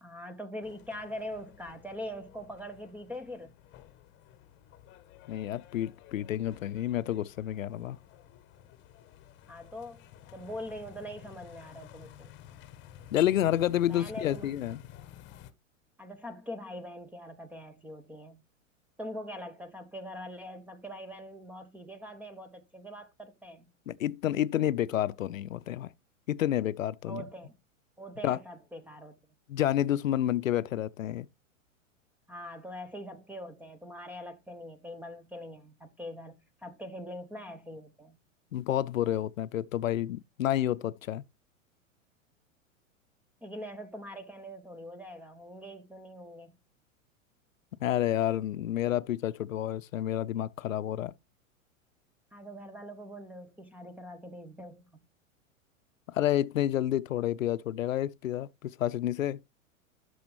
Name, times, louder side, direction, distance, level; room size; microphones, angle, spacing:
voice 1, 0.0-3.6 9.5-10.0 10.3-12.3 13.9-14.5 16.0-18.4 19.0-23.7 27.1-27.6 28.0-29.2 32.3-38.2 43.4-46.6 52.3-55.1, equal, 5° right, 0.4 m, -43 dB
sound 1, 0.6-15.5, left 11 dB, 30° left, 0.8 m, -52 dB
voice 2, 5.3-8.0 13.1-14.8 23.9-25.9 26.3-27.2 28.2-28.4 29.5-31.3 38.5-41.2 47.8-51.1 56.1-59.4, left 12 dB, 75° left, 0.5 m, -29 dB
12.5 x 4.8 x 3.1 m
figure-of-eight pair, 100°, 40 cm